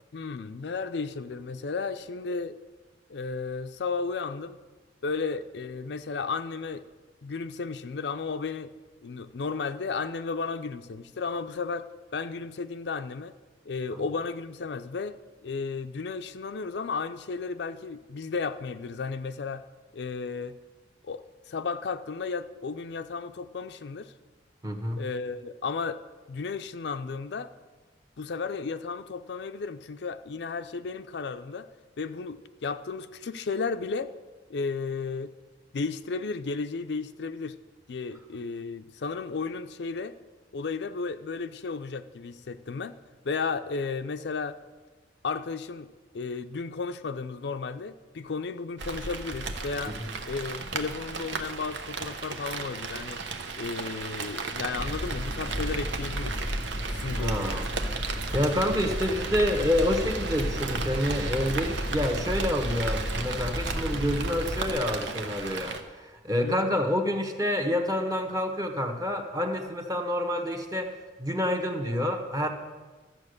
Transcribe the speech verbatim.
Hmm, neler değişebilir mesela? Şimdi e, sabah uyandım. Böyle e, mesela anneme gülümsemişimdir ama o beni n- normalde annem de bana gülümsemiştir ama bu sefer ben gülümsediğimde anneme e, o bana gülümsemez ve e, düne ışınlanıyoruz ama aynı şeyleri belki biz de yapmayabiliriz. Hani mesela e, o, sabah kalktığımda yat- o gün yatağımı toplamışımdır. Hı hı. Ee, ama düne ışınlandığımda bu sefer de yatağımı toplamayabilirim. Çünkü yine her şey benim kararımda ve bunu yaptığımız küçük şeyler bile e, değiştirebilir, geleceği değiştirebilir diye e, sanırım oyunun şeyde olayı da böyle, böyle bir şey olacak gibi hissettim ben. Veya e, mesela arkadaşım e, dün konuşmadığımız normalde bir konuyu bugün konuşabiliriz veya e, telefonumda olmayan bazı fotoğraflar falan olabilir. Yani ee, yani anladın mı? Bu tarz şeyler ekleyebiliriz. Ha. Ya kanka işte biz de e, o şekilde düşündük. Hani e, dedik ya şöyle oldu ya aslında kanka. Şimdi gözünü açıyor ya abi senaryoya. Hı E, hı. kanka o gün işte yatağından kalkıyor kanka. Annesi mesela normalde işte günaydın diyor. Her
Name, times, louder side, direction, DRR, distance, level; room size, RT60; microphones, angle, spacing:
voice 1, 0.1-2.6 3.1-4.6 5.0-6.8 7.2-8.7 9.0-11.9 12.1-13.3 13.7-15.2 15.4-19.6 19.9-20.5 21.0-24.1 25.0-26.0 26.3-27.5 28.2-31.7 32.0-34.1 34.5-35.3 35.7-37.6 37.9-40.2 40.5-43.0 43.2-44.6 45.2-50.0 50.2-53.2 53.6-56.4 56.9-57.7 66.4-66.7, left 4 dB, 65° left, 10 dB, 0.5 m, -34 dB
voice 2, 24.6-25.0 49.8-50.1 57.2-57.7 58.3-72.5, left 1 dB, 20° right, 4 dB, 1.2 m, -28 dB
Rain, 48.8-65.8, right 4 dB, 80° right, 1.0 m, -35 dB
brown noise shower verb, 54.7-64.7, equal, 60° right, 2.0 m, -33 dB
13.0 x 7.8 x 6.5 m, 1.3 s
head